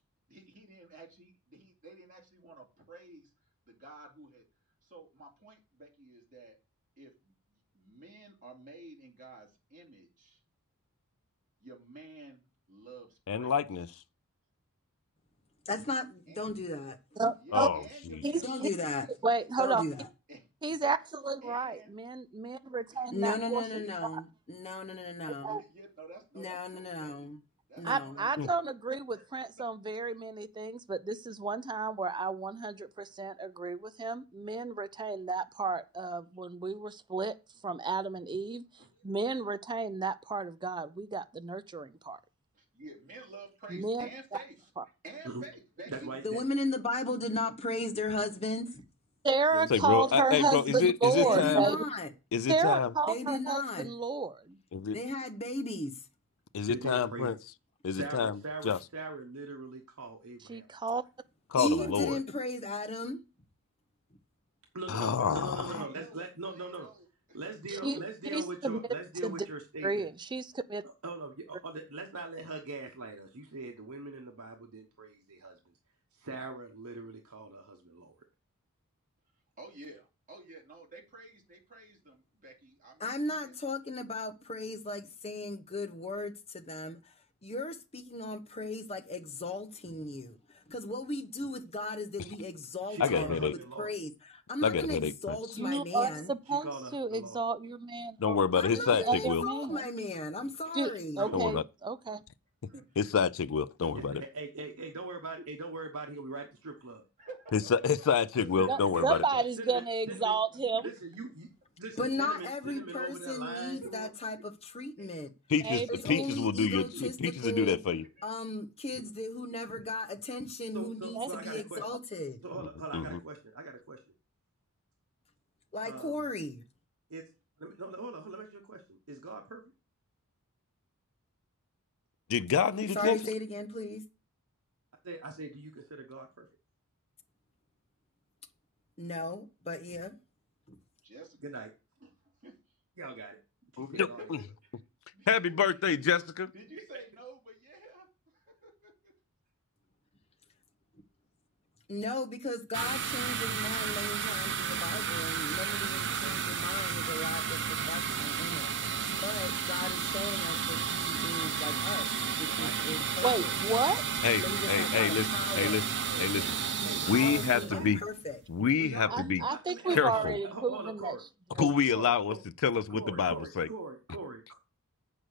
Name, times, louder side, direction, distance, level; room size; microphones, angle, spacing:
voice 1, 0.3-3.3 3.7-4.5 4.8-6.6 7.0-7.3 7.7-10.4 11.6-12.4 12.7-13.5 16.3-16.4 17.4-19.1 20.3-20.9 21.4-21.9 22.9-23.3 23.7-23.9 25.4-27.3 27.7-28.6 29.1-29.7 30.0-30.1 38.7-39.0 42.5-44.7 45.0-46.1 65.0-65.3 65.6-67.4 67.7-68.0 79.6-83.5 99.1-99.2 102.0-102.2 102.7-103.0 103.8-104.3 104.6-104.7 105.4-105.5 107.2-108.2 109.7-109.8 113.8-113.9 114.3-114.4 115.0-115.1 116.1-116.4 116.9-117.0 117.4-117.7 118.2-118.3 118.9-119.1 141.0-141.4 142.0-142.1 142.4-142.6 144.1-144.3 144.6-144.8 145.1-145.3 146.0-146.2 146.5-148.0 148.6-149.1, right 2 dB, 35° right, 2.7 m, -51 dB
voice 2, 13.3-13.9 17.5-17.8 28.4-28.5 49.7-51.6 52.3-52.9 54.7-55.0 56.5-57.4 57.8-58.4 58.6-58.8 61.5-62.2 64.9-65.7 93.0-93.5 94.6-95.4 98.2-99.4 101.3-101.6 103.0-104.1 107.5-109.2 115.5-118.0 122.9-123.2 132.3-133.2 143.8-144.1 145.3-146.5 164.2-165.3 165.5-165.8 166.2-166.4 167.1-168.0 168.5-169.4 169.9-170.4 171.6-172.4 172.6-173.7, left 6 dB, 65° left, 0.4 m, -28 dB
voice 3, 15.7-17.0 18.4-19.1 19.6-20.1 23.1-25.6 26.3-27.4 27.8-28.3 46.2-48.8 51.2-52.1 53.1-53.9 54.9-55.9 61.6-63.2 83.0-87.0 87.4-93.4 93.8-96.3 98.6-101.3 112.0-115.3 115.9-117.8 118.2-122.4 125.7-126.6 132.9-134.0 139.0-140.2 151.9-157.6 157.9-158.7 159.2-162.1 162.4-163.5 164.4-165.8 166.8-168.4, left 2 dB, 25° left, 0.9 m, -36 dB
voice 4, 17.2-17.7 18.2-18.3 18.6-18.7 19.2-19.8 20.6-21.0 21.2-23.6 25.2-25.6 27.8-37.4 37.6-38.6 39.0-42.2 43.7-44.1 49.2-51.8 52.5-54.6 60.5-61.0 61.8-61.9 65.7-65.9 67.7-68.0 68.3-68.8 69.2-69.5 69.8-70.8 95.6-98.4 98.9-99.9 100.7-100.9 101.2-102.2 108.7-110.9 115.6-115.9 121.1-121.3 163.2-164.0 169.1-171.2 171.6-171.7, right 4 dB, 20° right, 0.4 m, -32 dB
voice 5, 45.9-46.2 49.5-49.9 56.7-57.4 57.9-61.0 64.7-66.9 67.3-70.1 70.8-75.6 76.1-78.1 92.9-93.9 96.5-97.4 101.2-101.4 104.1-107.0 108.4-110.3 110.8-111.5 111.8-114.1 117.0-117.1 120.7-121.8 122.4-124.0 125.8-126.3 127.1-127.2 127.6-129.6 135.0-136.5 141.4-141.7 143.0-143.4 143.7-144.2 155.9-156.0 162.4-162.9 163.2-163.5 163.8-163.9 164.4-164.7 166.1-166.5 166.8-168.0 168.8-171.2 171.9-172.4 172.9-174.5, right 3 dB, 70° right, 1.2 m, -41 dB
sound 1, 152.7-168.4, right 7 dB, 55° right, 0.8 m, -32 dB
7.7 x 5.0 x 6.5 m
head